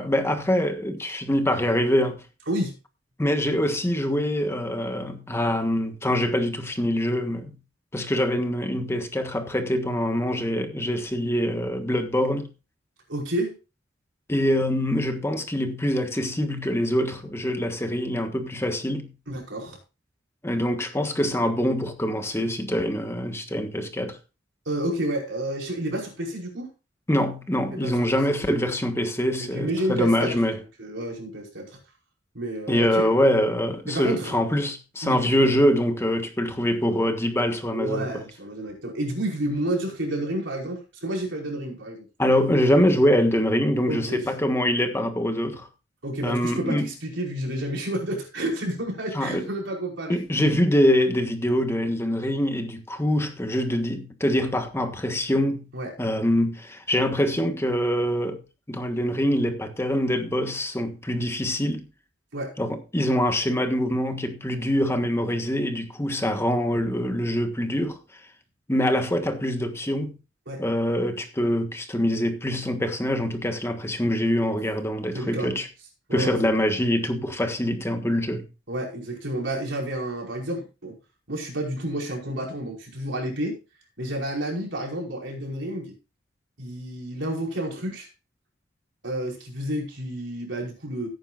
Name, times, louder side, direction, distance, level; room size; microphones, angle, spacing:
voice 1, 0.0-2.2 3.2-7.5 7.9-12.5 14.3-19.1 20.4-24.2 27.1-30.6 32.7-38.1 42.2-45.7 46.2-46.9 49.1-49.4 50.1-55.7 56.0-58.4 58.7-61.8 62.6-68.0 68.7-70.1 70.6-75.7 76.1-78.4, equal, 15° left, 1.4 m, -24 dB
voice 2, 13.1-13.6 19.3-19.8 24.6-26.7 27.7-28.7 29.5-30.5 30.8-31.7 32.3-33.1 33.9-34.4 35.0-35.3 37.7-42.1 43.9-44.3 46.0-50.6 55.7-55.9 62.3-62.5 70.5-70.6 75.1-75.5 76.1-76.3 78.7-80.9 81.3-83.6 84.0-85.9 86.6-88.1 89.0-91.1, right 1 dB, 70° right, 5.2 m, -30 dB
17.0 x 9.3 x 2.5 m
head